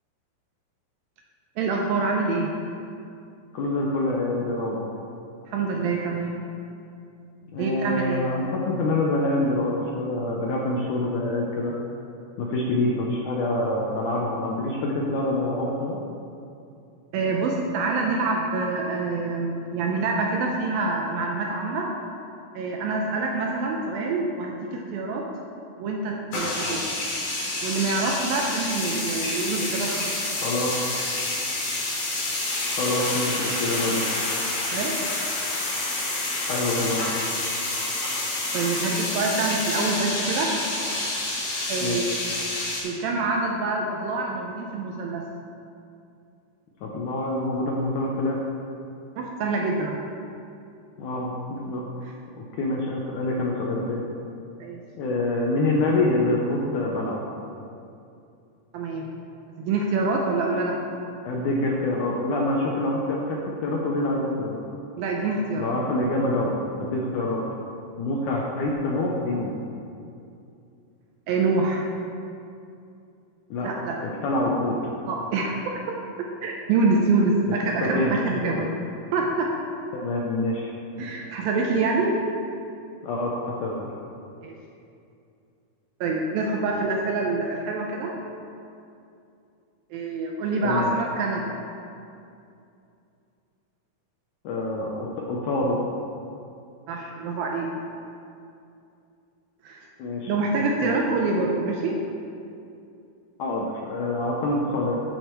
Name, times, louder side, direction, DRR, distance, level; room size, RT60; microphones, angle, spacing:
voice 1, 1.6-2.5 5.5-6.4 7.6-8.3 17.1-21.9 22.5-25.3 25.8-26.9 27.6-30.2 34.6-35.0 38.5-40.5 41.7-42.1 42.8-45.2 49.2-50.0 52.0-52.1 54.6-54.8 58.7-59.1 59.6-60.8 65.0-65.7 71.3-71.9 73.6-74.0 75.1-75.7 76.4-78.7 79.1-79.5 81.0-82.2 84.4-84.5 86.0-88.1 89.9-91.6 96.9-97.7 99.6-99.8 100.3-102.0, right 3 dB, 80° right, 0 dB, 2.3 m, -26 dB
voice 2, 3.5-4.9 7.5-11.8 12.4-16.0 30.4-30.7 32.8-34.1 36.5-37.1 41.8-42.1 46.8-48.5 51.0-51.8 52.3-54.0 55.0-57.2 61.2-64.6 65.6-66.5 66.8-67.4 68.0-69.5 73.5-73.7 74.0-74.8 77.5-77.6 77.8-78.7 80.0-80.7 83.0-83.8 90.6-90.9 94.4-95.8 100.0-100.3 100.8-100.9 103.4-105.0, left 2 dB, 75° left, -2 dB, 1.8 m, -26 dB
sound 1, 26.3-42.8, left 2 dB, 55° left, 4.3 m, -28 dB
13.5 x 6.4 x 4.6 m, 2.6 s
omnidirectional pair, 4.7 m